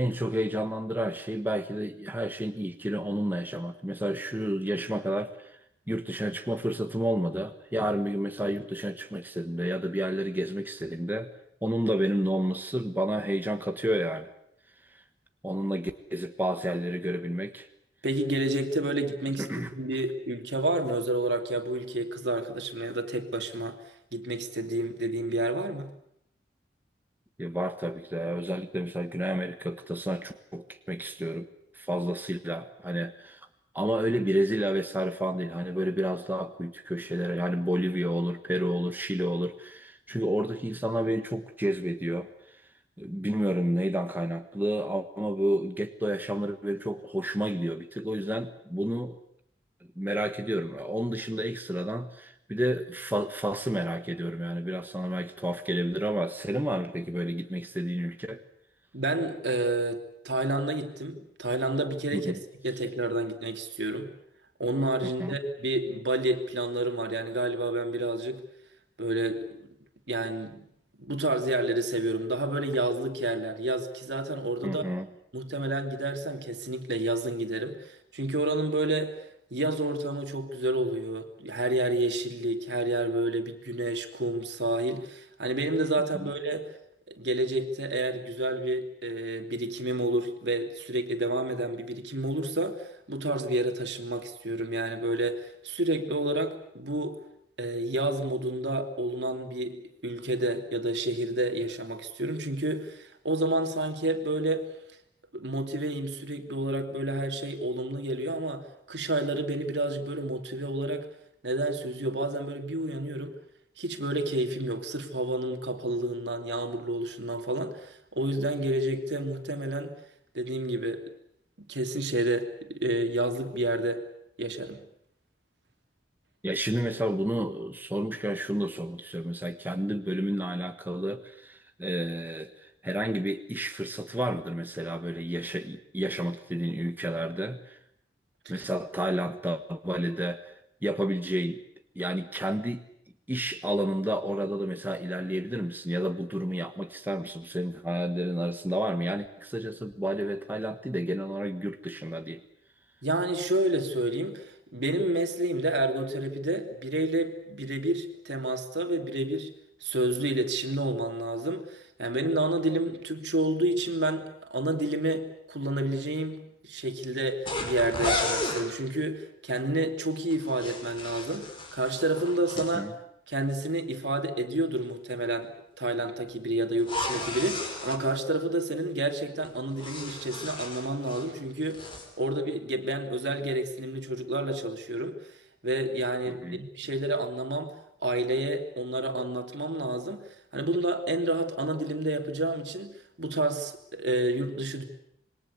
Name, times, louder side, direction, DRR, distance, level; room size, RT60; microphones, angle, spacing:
voice 1, 0.0-5.5 5.9-11.3 11.6-14.3 15.4-17.7 19.4-19.7 27.4-31.5 31.7-33.4 33.7-42.3 43.0-49.2 49.9-58.4 62.1-62.4 65.0-65.3 74.6-75.1 86.1-86.3 126.4-137.8 138.5-140.5 140.8-141.6 141.9-142.8 143.3-152.4 172.7-172.9 186.3-186.6, equal, 10° right, 7 dB, 1.5 m, -30 dB
voice 2, 18.0-23.8 24.1-25.9 58.9-62.3 62.6-64.1 64.6-68.5 69.0-69.7 70.1-70.7 71.0-74.8 75.3-79.1 79.5-86.7 87.1-97.2 97.6-104.7 105.3-111.1 111.4-113.4 113.8-119.9 120.3-121.1 121.6-124.0 124.4-124.8 138.4-138.7 153.0-159.5 159.8-172.9 173.3-181.9 182.2-185.2 185.6-187.7 188.0-190.3 190.5-194.8, right 1 dB, 90° right, 6 dB, 3.0 m, -29 dB
Zipper up and down, 167.5-168.7 170.3-172.7 176.8-178.0 179.4-181.3 181.6-182.1, left 2 dB, 30° left, 5.0 m, -33 dB
26.5 x 22.0 x 8.4 m, 0.71 s
head